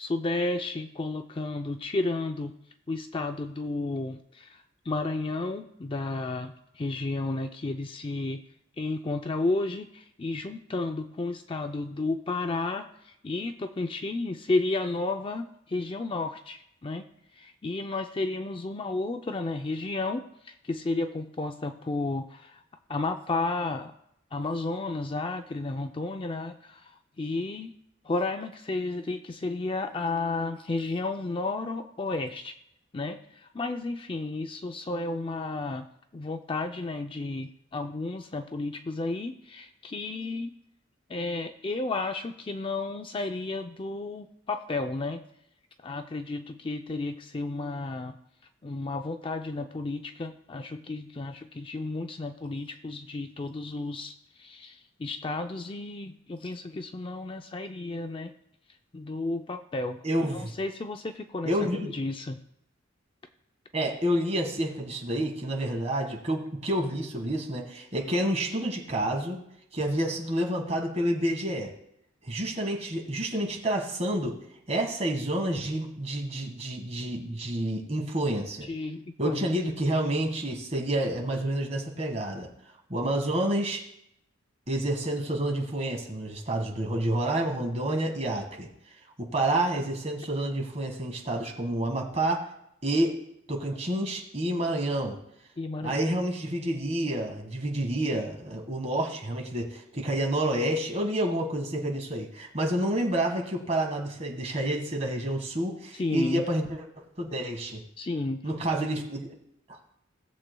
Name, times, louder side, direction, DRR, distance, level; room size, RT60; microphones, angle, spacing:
voice 1, 0.0-2.5 2.9-4.5 4.9-8.4 8.8-12.9 13.2-17.1 17.4-22.6 22.9-23.9 24.3-26.8 27.2-27.7 28.0-32.6 32.9-35.9 36.1-40.5 41.1-45.2 45.8-48.1 48.6-54.1 54.4-58.3 58.9-60.0 60.3-62.4 78.7-79.5 95.6-96.0 106.0-106.4 108.0-108.4, left 2 dB, 25° left, 6 dB, 0.4 m, -32 dB
voice 2, 60.0-60.5 61.4-62.0 63.7-69.4 69.7-71.7 72.2-74.4 74.7-78.7 79.2-82.5 82.9-83.8 84.7-88.7 89.2-92.5 92.8-93.2 93.5-95.2 95.8-107.8 108.4-109.3 109.7-109.8, right 1 dB, 35° right, 1 dB, 1.8 m, -29 dB
18.5 x 7.4 x 2.3 m, 0.75 s
head